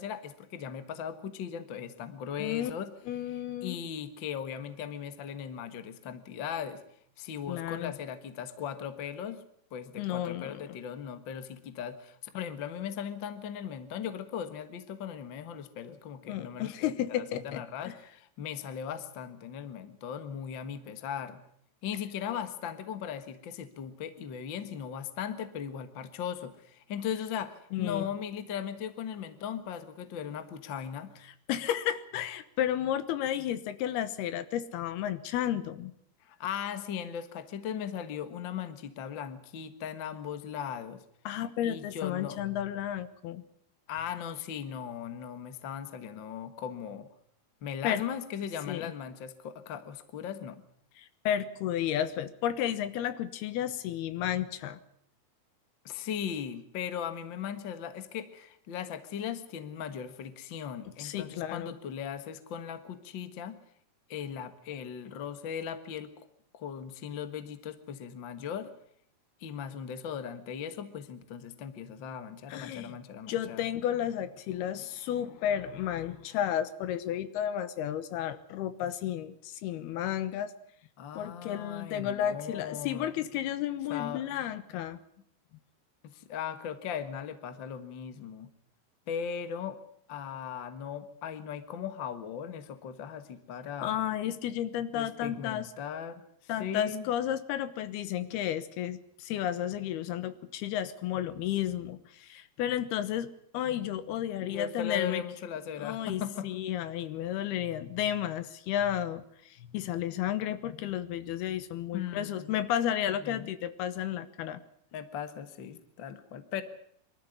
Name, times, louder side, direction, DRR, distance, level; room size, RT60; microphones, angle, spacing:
voice 1, 0.0-2.9 3.6-6.8 7.2-9.4 9.7-21.4 21.8-31.2 36.2-41.0 41.6-42.4 43.9-47.1 47.6-50.6 55.8-63.6 64.1-66.1 66.5-68.7 69.4-73.6 81.0-83.1 83.9-84.2 86.1-88.5 89.1-89.8 90.1-94.0 94.9-97.1 104.4-106.5 111.9-112.5 113.1-113.5 114.9-116.6, left 8 dB, 55° left, 10 dB, 1.3 m, -38 dB
voice 2, 2.4-2.7 3.1-3.8 7.5-8.0 10.0-10.7 16.3-17.9 27.7-28.1 31.5-35.9 41.3-43.4 47.8-48.0 48.7-48.9 51.0-54.8 61.0-61.7 72.5-73.0 73.3-80.5 81.1-85.0 93.8-95.7 96.5-105.2 105.8-114.6, left 11 dB, 85° left, 14 dB, 3.1 m, -32 dB
23.5 x 13.0 x 9.9 m, 0.68 s
omnidirectional pair, 4.4 m